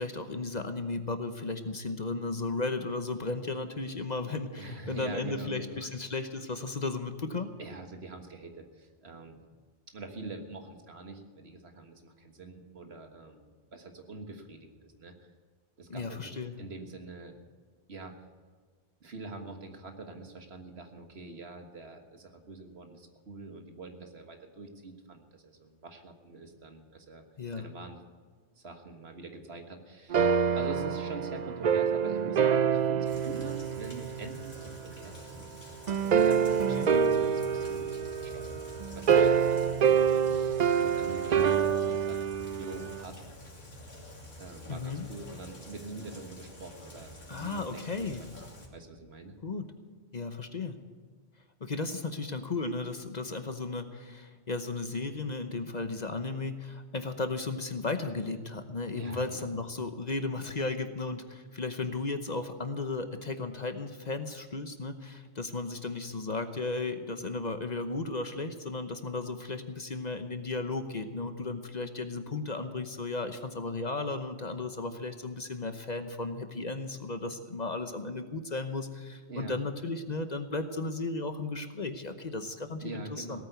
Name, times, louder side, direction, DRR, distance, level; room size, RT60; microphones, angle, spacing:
voice 1, 0.0-7.5 15.9-16.5 27.4-27.7 36.7-36.9 44.7-45.1 47.3-48.2 49.4-49.7 50.1-50.8 51.6-83.4, left 3 dB, 40° left, 8 dB, 1.0 m, -35 dB
voice 2, 4.6-5.9 7.6-9.4 9.9-13.4 13.7-15.3 15.8-17.4 17.9-18.1 19.0-27.2 27.6-28.0 28.6-35.5 35.9-38.5 38.9-42.2 42.5-43.2 44.4-49.4 58.9-59.6 79.3-79.6 82.8-83.4, right 3 dB, 65° right, 5 dB, 1.8 m, -45 dB
sound 1, 30.1-34.7 35.9-43.0, right 7 dB, 50° right, 0.6 m, -26 dB
Rain, 33.1-48.7, left 1 dB, 70° left, 3.1 m, -48 dB
17.5 x 8.9 x 8.1 m, 1.5 s
omnidirectional pair, 1.1 m